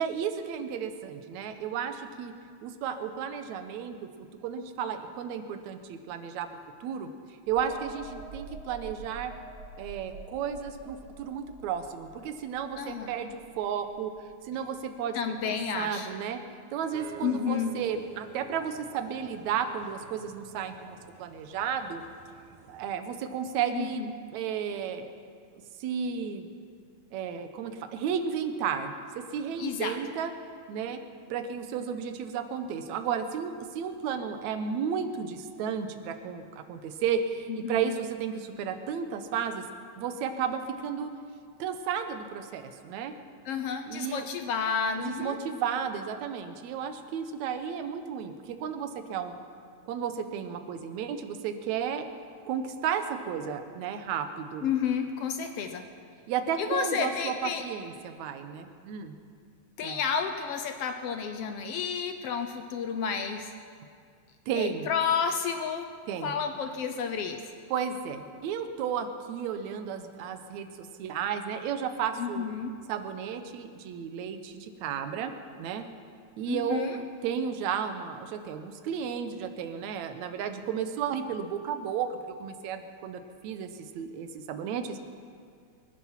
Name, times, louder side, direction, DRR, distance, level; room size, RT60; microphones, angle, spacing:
voice 1, 0.0-2.3 2.6-4.0 4.4-6.5 6.8-7.1 7.5-9.3 9.8-14.1 14.4-15.2 15.4-16.4 16.7-22.0 22.7-25.1 25.5-26.5 27.1-30.3 30.7-31.0 31.3-39.6 40.0-41.1 41.6-43.1 43.9-44.3 45.0-49.3 49.9-52.1 52.5-54.7 56.3-59.2 59.8-60.0 64.5-64.9 66.1-66.3 67.7-72.5 72.9-75.3 75.6-75.8 76.4-83.7 84.0-85.0, right 7 dB, 75° right, 8 dB, 2.2 m, -33 dB
sound 1, 7.5-14.9 15.3-15.5, right 4 dB, 35° right, 2.0 m, -48 dB
voice 2, 12.8-13.1 15.1-16.1 17.2-17.8 23.7-24.1 29.6-30.0 37.5-37.9 43.4-45.4 54.6-55.9 56.6-57.6 59.8-63.5 64.5-65.9 66.2-67.4 72.2-72.8 76.4-77.0, left 6 dB, 70° left, 6 dB, 1.5 m, -31 dB
sound 2, 16.9-23.0, right 5 dB, 90° right, 2.5 m, -50 dB
24.5 x 10.0 x 5.7 m, 2.2 s
omnidirectional pair, 3.5 m